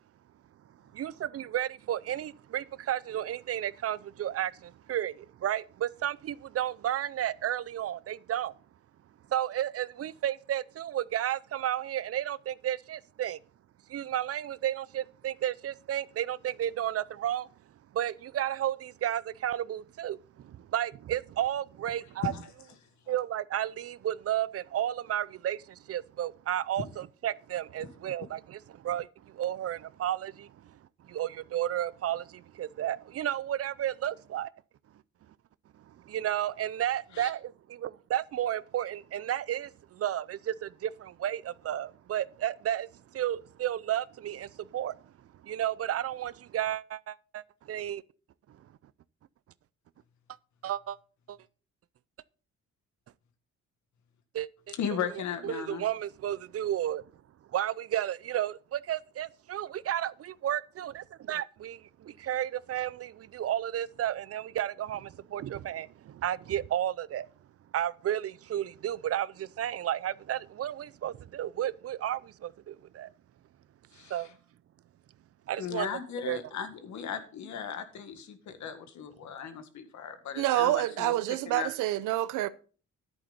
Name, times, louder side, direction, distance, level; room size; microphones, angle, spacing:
voice 1, 0.9-8.5 9.3-13.4 13.9-17.5 17.9-22.3 23.1-30.8 31.0-34.5 35.9-45.0 45.4-48.0 50.6-51.0 51.3-51.4 54.3-54.7 55.4-57.0 57.5-67.3 67.7-73.1 74.1-74.3 75.5-75.9 76.3-76.4, right 11 dB, 50° right, 0.5 m, -32 dB
voice 2, 54.8-55.8 73.9-74.3 75.6-81.1 81.5-81.7, left 7 dB, 70° left, 1.8 m, -36 dB
voice 3, 80.3-82.5, right 15 dB, 90° right, 0.7 m, -27 dB
10.5 x 8.7 x 4.0 m
cardioid pair, 90°, 30 cm